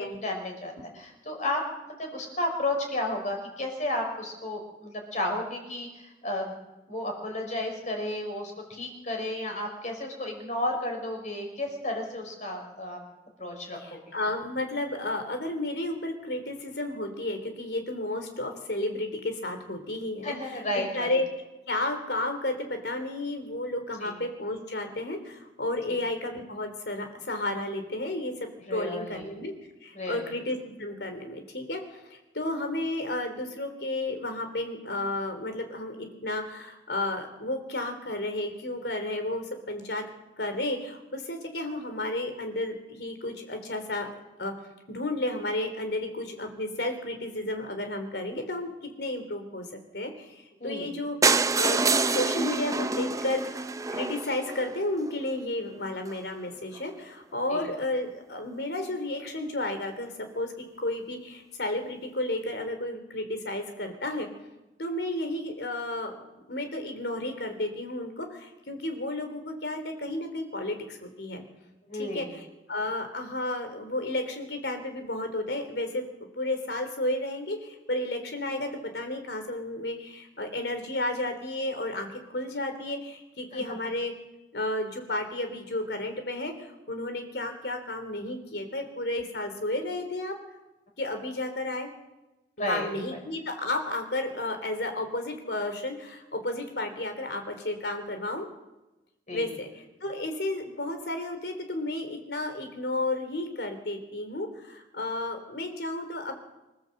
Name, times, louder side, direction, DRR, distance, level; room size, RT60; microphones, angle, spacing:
voice 1, 0.2-6.5 6.9-13.0 13.4-13.8 20.2-21.2 24.0-24.1 25.9-26.0 28.7-29.3 29.9-30.2 50.6-50.9 57.5-57.6 71.9-72.3 83.5-83.8 92.6-92.9 99.3-99.5, left 1 dB, 45° left, 2 dB, 5.9 m, -33 dB
voice 2, 13.8-21.3 21.7-28.3 28.7-29.5 29.8-40.0 40.4-44.1 44.4-44.5 44.9-49.7 49.9-53.6 53.9-64.3 64.8-66.1 66.5-71.4 72.0-76.0 76.4-84.1 84.5-90.4 91.0-91.9 92.7-98.5 99.3-106.4, left 1 dB, 70° left, 6 dB, 3.6 m, -32 dB
sound 1, 51.2-55.1 55.8-55.9 56.1-56.2 56.5-56.6 56.8-56.9, right 4 dB, 20° right, 0.6 m, -26 dB
26.5 x 13.5 x 7.9 m, 1.0 s
head